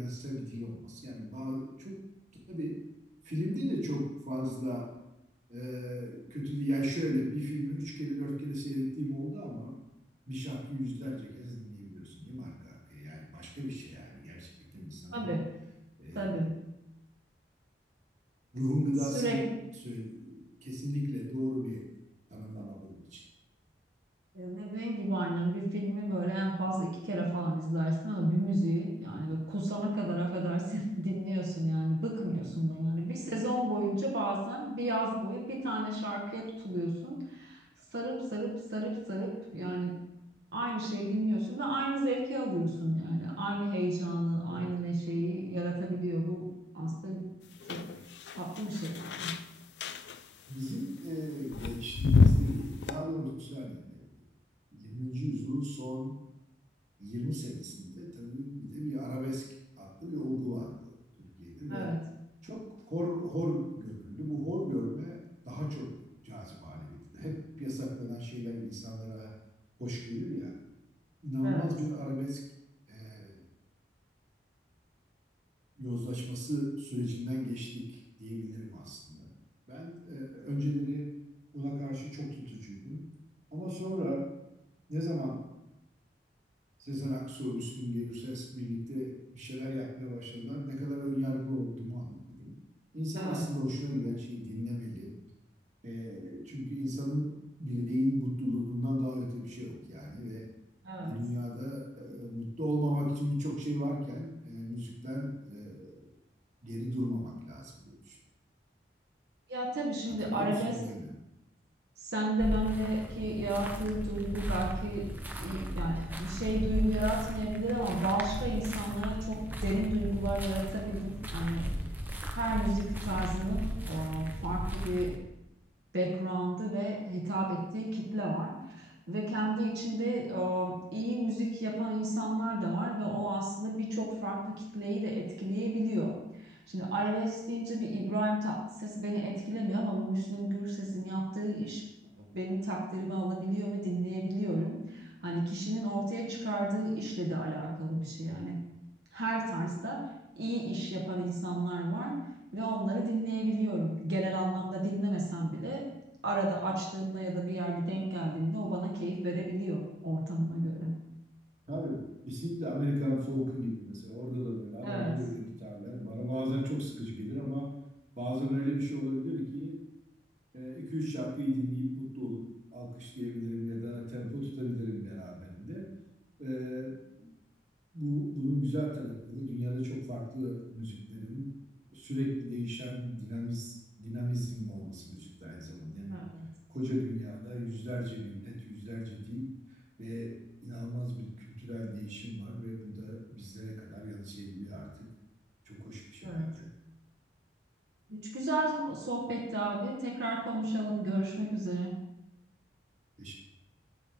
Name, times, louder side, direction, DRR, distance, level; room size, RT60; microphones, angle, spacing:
voice 1, 0.0-2.1 2.5-2.8 3.2-4.9 5.5-9.8 10.3-15.3 16.0-16.5 18.5-19.5 19.8-21.9 22.3-23.2 32.3-32.4 44.5-44.8 50.5-54.2 54.7-56.2 57.0-59.5 59.8-60.9 61.2-62.0 62.4-65.9 66.2-69.3 69.8-70.5 71.2-72.4 72.9-73.4 75.8-79.3 79.7-81.1 81.5-83.1 83.5-84.3 84.9-85.4 86.8-92.6 92.9-95.1 95.8-100.5 101.0-106.1 106.6-108.2 110.2-111.1 161.7-167.7 168.2-169.8 170.5-175.9 176.4-177.3 177.9-181.5 181.9-186.2 186.7-195.1 195.7-196.7 203.2-203.3, equal, 45° right, -2 dB, 1.7 m, -36 dB
voice 2, 16.1-16.5 19.1-19.4 24.3-37.6 37.9-39.9 40.5-46.4 46.7-47.2 47.7-47.8 48.3-49.3 61.7-62.0 71.4-71.7 93.2-93.5 100.8-101.2 109.5-110.7 112.0-115.1 115.4-121.6 122.3-125.1 125.9-136.1 136.4-141.8 142.2-148.6 149.1-150.0 150.4-152.1 152.5-155.8 156.2-160.9 164.8-165.1 186.1-186.3 196.2-196.5 198.1-201.9, right 1 dB, 70° right, -3 dB, 1.4 m, -32 dB
sound 1, 47.6-49.4 49.8-50.2 51.5-52.9, left 4 dB, 70° left, 0.4 m, -28 dB
sound 2, 112.4-125.2, equal, 10° right, 0.6 m, -36 dB
8.0 x 6.9 x 3.6 m, 0.87 s
head